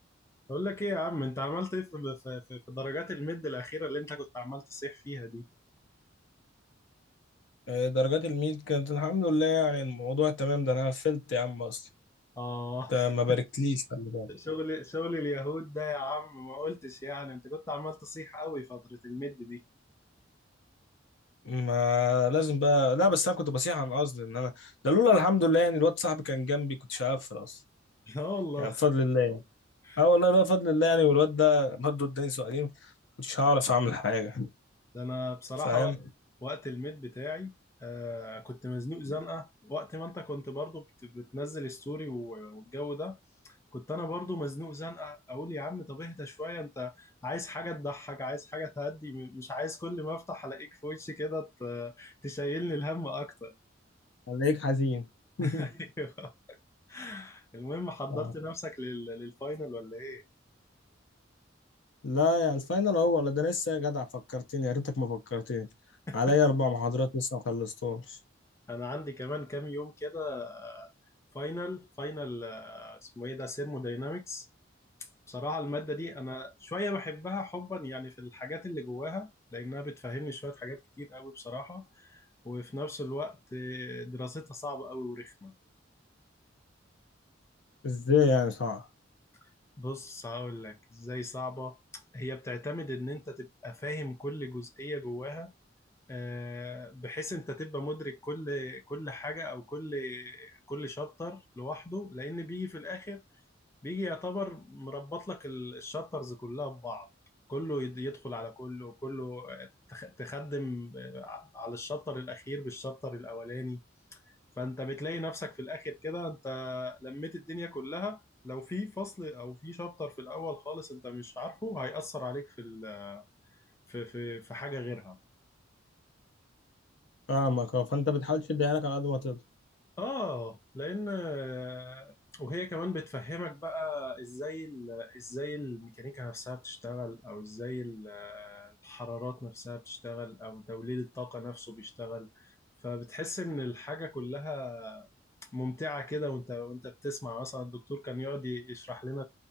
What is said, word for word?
بقول لك ايه يا عم، انت عملت ايه في في في في درجات الميد الاخيره اللي انت كنت عمال تصيح فيها دي؟ آه، درجات الميد كانت الحمد لله، يعني الموضوع تمام. ده انا قفلت يا عم اصلا. اه. انت ما باركتليش، خلي بالك. شغل شغل اليهود ده يا عم، ما قلتش يعني انت كنت عمال تصيح قوي فتره الميد دي. ما لازم بقى، لا بس انا كنت بصيح عن قصد ان انا، ده لولا الحمد لله يعني الواد صاحبي كان جنبي كنتش هقفل اصلا. لا يعني والله. بفضل الله يعني. اه والله لا بفضل الله يعني، والواد ده برضه اداني سؤالين كنتش هعرف اعمل حاجه. ده انا بصراحه وقت فاهم. وقت الميد بتاعي آه كنت مزنوق زنقه، وقت ما انت كنت برضو بت- بتنزل ستوري و- والجو ده. كنت انا برضو مزنوق زنقه، اقول يا عم طب اهدى شويه انت. عايز حاجه تضحك، عايز حاجه تهدي، م- مش عايز كل ما افتح الاقيك في وشي كده ت- تشيلني الهم اكتر. خليك حزين. ايوه. المهم حضرت اه. نفسك لل... للفاينل ولا ايه؟ لا يعني الفاينل هو ولا ده لسه؟ يا جدع فكرتني، يا ريتك ما فكرتني. عليا اربع محاضرات لسه ما خلصتهمش. انا عندي كمان كام يوم كده. آه، فاينل فاينل آه، اسمه ايه ده، سيرموداينامكس. بصراحة المادة دي أنا شوية بحبها حبا يعني في الحاجات اللي جواها، لأنها بتفهمني شوية حاجات كتير قوي بصراحة. وفي نفس الوقت دراستها صعبة قوي ورخمة. ازاي يعني صعب؟ بص هقول لك ازاي صعبة. هي بتعتمد ان انت تبقى فاهم كل جزئية جواها، آه، بحيث انت تبقى مدرك كل كل حاجة او كل كل شابتر لوحده، لان بيجي في الاخر بيجي يعتبر مربط لك ال- الشابترز كلها ببعض. كله يد- يدخل على كله كله، تخ- تخدم آه، على الشابتر الاخير بالشابتر الاولاني. فانت بتلاقي نفسك في الاخر كده انت لميت الدنيا كلها. لو في فصل او في شابتر في الاول خالص انت مش عارفه، هيأثر عليك في ال- في في في حاجة غيرها. فاهمك اه، فانت بتحاول تشد حيلك على قد ما تقدر. اه لان آه، وهي كمان بتفهمك بقى ازاي ال- ازاي الميكانيكا نفسها بتشتغل، او ازاي ال- آه، الحرارات نفسها بتشتغل، او توليد الطاقة نفسه بيشتغل. فبتحس ان الحاجة كلها ممتعة كده، وانت وانت بتسمع مثلا الدكتور كان يقعد يشرح لنا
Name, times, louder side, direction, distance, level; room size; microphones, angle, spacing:
voice 1, 0.5-5.4 12.4-13.1 14.3-19.6 28.1-28.8 29.8-30.0 34.9-35.9 36.4-37.5 37.8-43.2 43.4-53.5 55.4-56.6 56.9-60.2 66.1-66.4 68.7-70.9 71.3-74.5 75.3-85.5 89.8-95.5 96.1-103.2 103.8-107.1 107.5-113.8 114.6-118.2 118.4-123.2 123.9-125.2 130.0-142.5 142.8-145.1 145.5-149.2, left 2 dB, 15° left, 0.4 m, -37 dB
voice 2, 7.7-11.8 12.9-14.3 21.4-27.6 28.6-29.4 30.0-32.7 33.2-34.5 35.6-36.0 39.1-39.2 54.3-55.1 55.4-55.7 58.1-58.3 62.0-65.7 66.1-68.2 87.8-88.9 127.3-129.4, left 3 dB, 70° left, 0.6 m, -27 dB
2.4 x 2.3 x 2.6 m
head